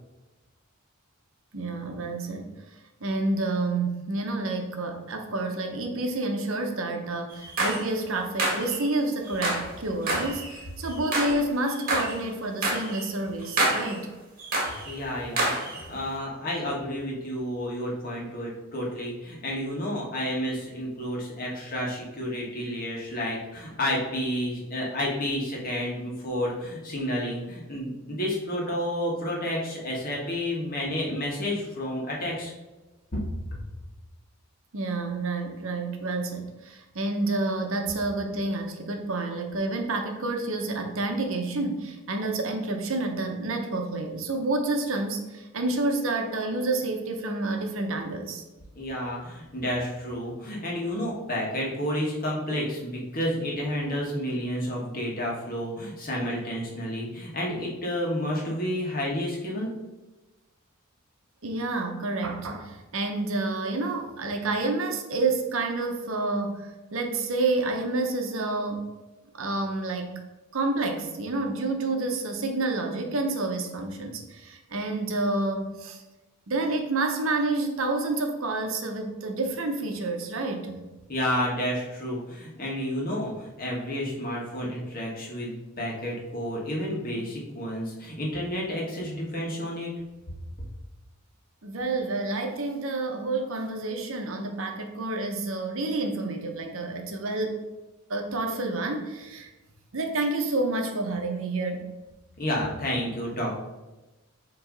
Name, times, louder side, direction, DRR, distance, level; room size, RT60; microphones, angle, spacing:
voice 1, 1.5-2.5 3.0-14.1 34.7-48.4 61.4-68.9 69.3-70.2 70.5-76.0 76.5-80.9 91.6-97.6 98.1-99.5 99.9-101.9, right 2 dB, 65° right, 4 dB, 0.8 m, -29 dB
sound 1, 7.3-7.9 8.4-8.9 9.3-9.7 10.0-11.4 11.7-12.2 12.6-13.1 13.4-14.0 14.4-14.9 15.4-15.8, right 2 dB, 40° right, 1.6 m, -28 dB
voice 2, 14.8-32.5 33.1-33.2 33.5-33.6 48.7-59.7 81.1-89.9 102.4-103.5, equal, 40° left, -3 dB, 1.5 m, -30 dB
7.7 x 3.1 x 3.9 m, 1.1 s
head